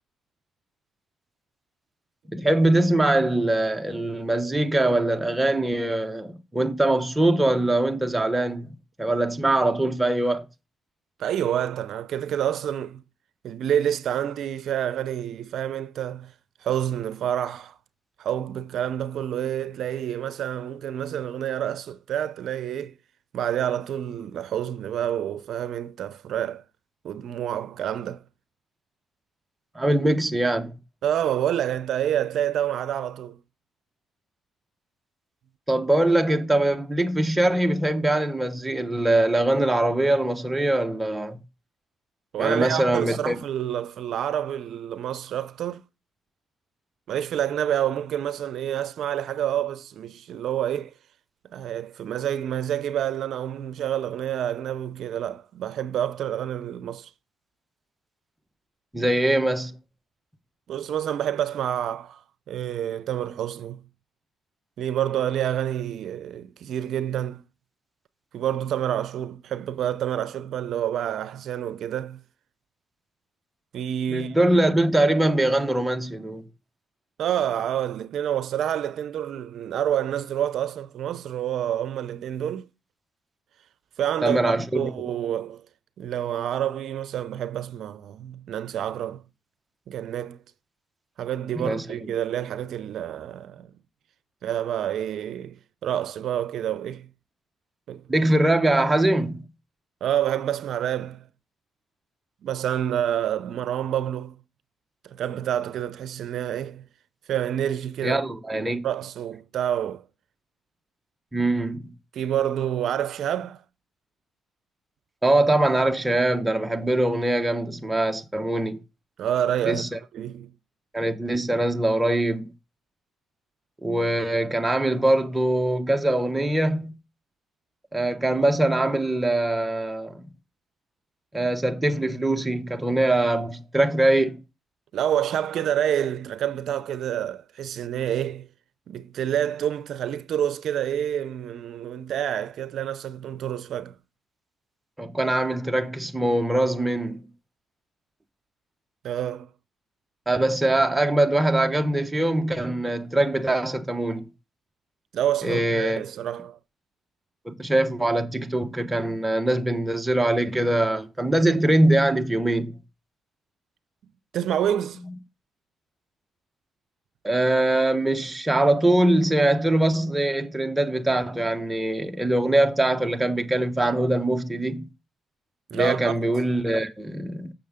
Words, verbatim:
بتحب تسمع ال- المزيكا ولا الأغاني وأنت مبسوط ولا وأنت زعلان، ولا تسمعها على طول في أي وقت؟ في اي وقت، انا كده كده اصلا البلاي ليست عندي فيها اغاني، فاهم انت؟ حزن، فرح، حب، الكلام ده كله. ايه تلاقي مثلا ممكن مثلا اغنية رقص وبتاع، تلاقي ايه بعديها على طول حزن بقى، وفاهم انت، فراق ودموع والكلام ده. عامل ميكس يعني. اه، ما بقول لك انت ايه، هتلاقي ده مع ده على طول. طب بقول لك، أنت ليك في الشرقي، بتحب يعني المزيكا الأغاني العربية المصرية ولا وانا يعني ليا اكتر مثلا الصراحة في بتحب؟ ال- في العربي المصري اكتر. ماليش في الاجنبي، او ممكن مثلا ايه اسمع لي حاجة، اه بس مش اللي هو ايه آه، في مزاج مزاجي بقى اللي انا اقوم مشغل اغنيه اجنبي وكده. لا، بحب اكتر الاغاني المصري. زي إيه مثلا؟ بص، مثلا بحب اسمع آه، تامر حسني. ليه برضه ليه اغاني آه، كتير جدا. في برضه تامر عاشور، بحب بقى تامر عاشور بقى اللي هو بقى احزان وكده. في دول دول تقريبا بيغنوا رومانسي دول. اه آه، الاتنين، هو الصراحه الاتنين دول من اروع الناس دلوقتي اصلا في مصر، هو هما الاتنين دول. في عندك تامر عاشور. برضه لو عربي مثلا بحب اسمع نانسي عجرم، جنات، الحاجات دي برضه مثلا كده، اللي هي الحاجات اللي فيها بقى ايه رقص بقى وكده وايه. ليك في الراب يا حازم؟ اه، بحب اسمع راب. مثلا آه، مروان بابلو، التراكات بتاعته كده تحس ان هي ايه، فيها انرجي كده، يلا يعني. رقص وبتاع. امم. في برضه عارف شهاب. اه طبعا عارف شهاب، ده انا بحب له اغنيه جامده اسمها ستاموني. اه، رايقة لسه دي. كانت لسه نازله قريب. وكان عامل برضو كذا اغنيه. آه، كان مثلا عامل آه، آه، ستف لي فلوسي، كانت اغنيه مش تراك رايق. لا، هو شهاب كده رايق، التراكات بتاعه كده تحس ان هي ايه، بتلاقي تقوم تخليك ترقص كده ايه من وانت قاعد كده، تلاقي نفسك بتقوم ترقص فجأة. وكان عامل تراك اسمه مرازمن. اه، آه، بس اجمد واحد عجبني فيهم كان التراك بتاع ستاموني. لا هو شهاب رايق إيه، الصراحة. كنت شايفه على التيك توك، كان الناس بتنزله عليه كده، كان نازل ترند يعني في يومين. تسمع ويجز؟ آه مش على طول سمعت له، بس الترندات بتاعته يعني، الأغنية بتاعته اللي كان بيتكلم فيها عن هدى المفتي دي، اللي لا، هي كان بيقول آه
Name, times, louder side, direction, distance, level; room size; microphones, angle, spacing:
voice 1, 2.3-8.7 9.0-10.5 29.7-30.8 35.7-41.4 42.4-43.4 58.9-59.7 74.1-76.5 84.2-84.9 91.6-92.1 98.1-99.5 108.0-108.9 111.3-111.9 115.2-118.8 119.6-120.0 120.9-122.5 123.8-127.0 127.9-130.3 131.3-134.4 145.0-147.3 150.3-154.3 155.4-156.0 157.4-162.8 167.2-174.9 175.7-177.5, right 1 dB, 10° right, 1.0 m, -22 dB
voice 2, 11.2-13.0 13.4-16.3 16.6-17.8 18.2-23.0 23.3-26.6 27.0-28.2 31.0-33.4 42.3-45.8 47.1-50.9 51.5-57.1 60.7-62.2 62.5-63.8 64.8-67.4 68.3-72.2 73.7-74.3 77.2-82.7 84.0-84.4 84.7-85.6 86.0-89.2 89.9-90.4 91.2-93.7 94.4-97.1 97.9-98.0 100.0-101.3 102.4-104.4 105.0-106.9 107.3-108.2 108.6-110.0 112.1-113.6 119.2-119.8 120.1-120.5 134.9-138.5 138.9-144.0 149.0-149.5 155.1-156.6 164.3-165.0 175.7-176.1, right 10 dB, 70° right, 0.6 m, -28 dB
7.0 x 6.7 x 3.6 m
cardioid pair, 90°, 0 cm